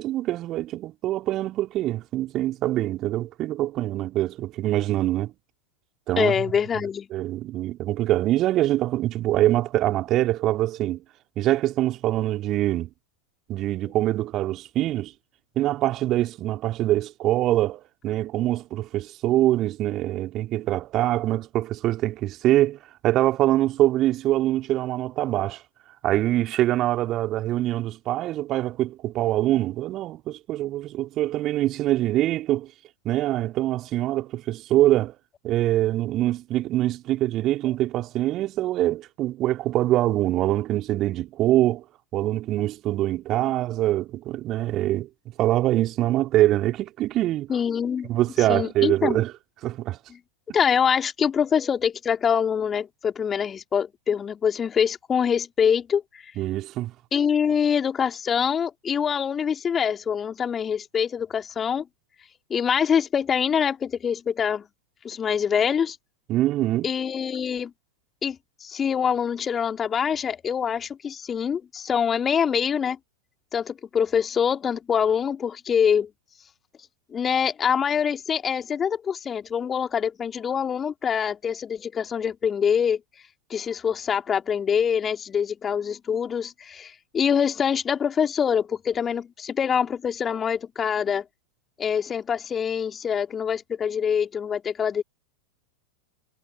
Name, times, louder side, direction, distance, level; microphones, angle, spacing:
voice 1, 0.0-5.3 6.1-6.4 7.1-11.0 11.4-12.9 13.5-15.1 15.6-22.8 23.0-25.6 26.0-32.7 33.0-35.1 35.4-41.8 42.1-45.1 45.4-47.5 48.1-49.3 49.6-50.0 56.4-56.9 66.3-66.9, right 14 dB, 35° right, 2.9 m, -24 dB
voice 2, 6.2-7.1 47.5-48.1 48.5-49.2 50.5-56.2 57.1-61.9 62.5-64.6 65.0-66.0 66.8-67.7 68.2-73.0 73.5-76.1 77.1-83.0 83.5-91.2 91.8-95.0, left 7 dB, 20° left, 3.2 m, -25 dB
figure-of-eight pair, 90°, 0 cm